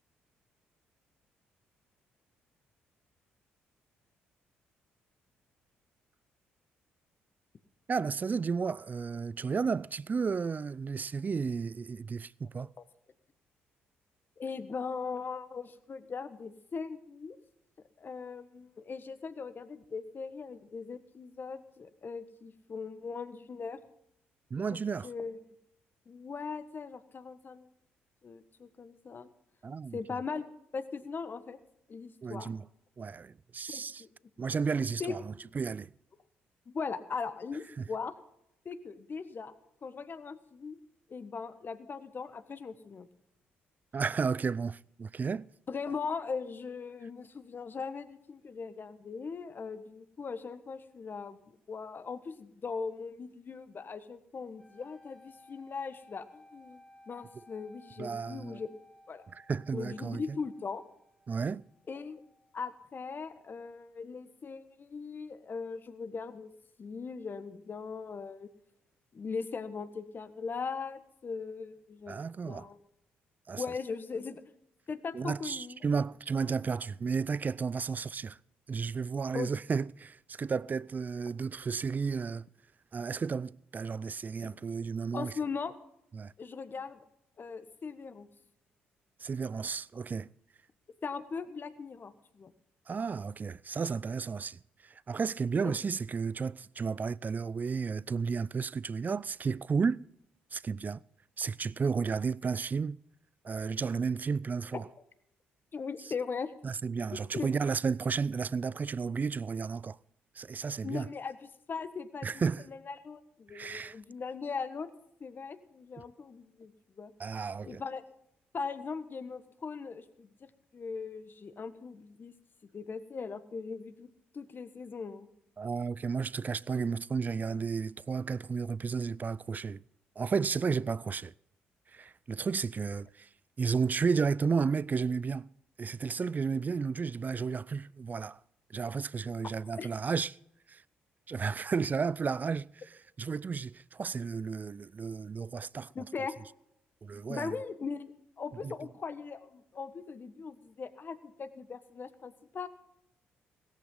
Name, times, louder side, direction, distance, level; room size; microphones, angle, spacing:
voice 1, 7.9-12.7 24.5-25.1 29.6-30.2 32.2-32.7 33.0-34.0 34.4-35.9 37.8-37.9 43.9-45.5 58.0-58.6 59.3-60.4 61.3-61.6 72.1-72.7 73.5-73.6 75.1-78.4 78.7-82.5 82.9-85.3 86.1-86.3 89.2-90.3 92.9-100.1 100.5-101.0 101.4-103.0 103.4-104.9 106.6-110.0 110.4-111.1 112.2-112.7 113.5-114.0 117.2-117.8 125.6-129.8 130.2-131.3 131.9-133.3 133.6-135.5 135.8-138.4 138.7-140.4 140.7-140.8 141.3-145.9 147.0-147.6 148.6-148.7, right 5 dB, 35° right, 0.4 m, -33 dB
voice 2, 14.4-17.4 18.0-23.8 25.0-25.4 26.1-27.7 28.2-29.3 29.9-30.5 30.7-31.6 31.9-32.5 33.7-34.1 35.0-35.1 36.7-38.1 38.6-39.5 39.8-40.8 41.1-43.1 45.7-51.4 51.7-58.7 59.1-59.2 59.7-60.8 61.9-62.2 62.5-66.5 66.8-68.5 69.1-72.8 73.5-74.4 74.9-75.8 79.3-79.5 84.4-84.5 85.1-85.7 86.4-87.0 87.4-88.3 91.0-92.5 95.6-95.8 103.5-103.6 105.7-106.5 107.3-107.5 110.8-114.9 115.2-116.7 117.0-117.1 117.6-118.0 118.5-120.3 120.7-122.3 122.7-124.1 124.3-125.3 139.8-139.9 145.9-146.3 147.3-148.1 148.4-152.7, left 5 dB, 45° left, 1.3 m, -39 dB
sound 1, 54.6-62.6, left 1 dB, 15° left, 3.2 m, -59 dB
16.5 x 14.0 x 3.8 m
hypercardioid pair, 55°, 5 cm